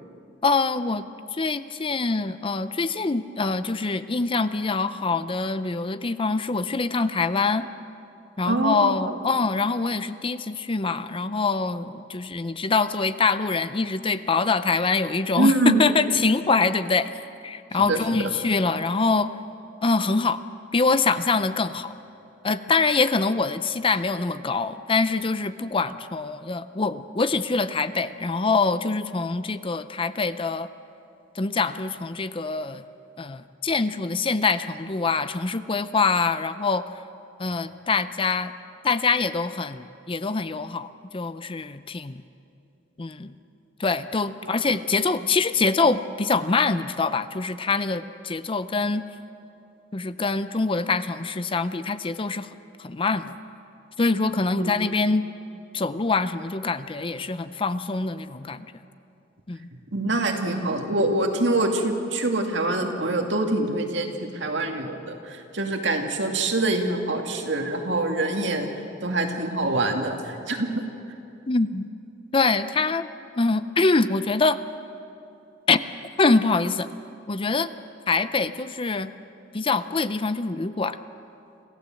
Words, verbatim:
呃，我最近呃，最近，呃，就是印象比较好的旅游的地方是我去了一趟台湾。然后哦。嗯，然后我也是第一次去嘛，然后就是你知道作为大陆人一直对宝岛台湾有一种 嗯。情怀，对不对？然是的是后终于的。去了，然后，嗯，很好，比我想象的更好。呃，当然也可能我的期待没有那么高，但是就是不管从呃，我我只去了台北，然后就是从这个台北的怎么讲，就是从这个呃建筑的现代程度啊，城市规划啊，然后呃大家大家也都很也都很友好，就是挺嗯对，都而且节奏其实节奏比较慢，你知道吧？就是它那个节奏跟就是跟中国的大城市相比，它节奏是很很慢的。所以说可能你在那嗯。边走路啊什么，就感觉也是很放松的那种感觉。嗯。嗯，那还挺好的。我我听我去去过台湾的朋友都挺推荐去台湾旅游的，就是感觉说吃的也很好吃，然后人也都还挺好玩的。嗯，对，它嗯，我觉得不好意思，我觉得台北就是比较贵的地方就是旅馆。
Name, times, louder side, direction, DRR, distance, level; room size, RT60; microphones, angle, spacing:
voice 1, 0.4-7.7 8.4-17.1 17.4-19.3 19.8-20.4 20.7-21.9 22.4-30.7 31.4-32.8 33.2-36.9 37.4-38.5 38.8-42.2 43.0-43.3 43.8-49.0 49.9-52.5 52.8-53.4 54.0-55.3 55.7-58.7 59.5-59.7 71.5-71.9 72.3-73.1 73.4-74.6 75.7-75.8 76.2-76.9 77.3-77.7 78.1-79.1 79.5-81.0, left 4 dB, 30° left, 13 dB, 0.5 m, -24 dB
voice 2, 8.5-9.2 15.3-15.8 17.9-18.0 44.4-44.6 54.6-54.8 59.9-68.7 69.0-70.8, right 2 dB, 70° right, 3 dB, 2.3 m, -25 dB
26.5 x 15.5 x 7.7 m, 2.7 s
head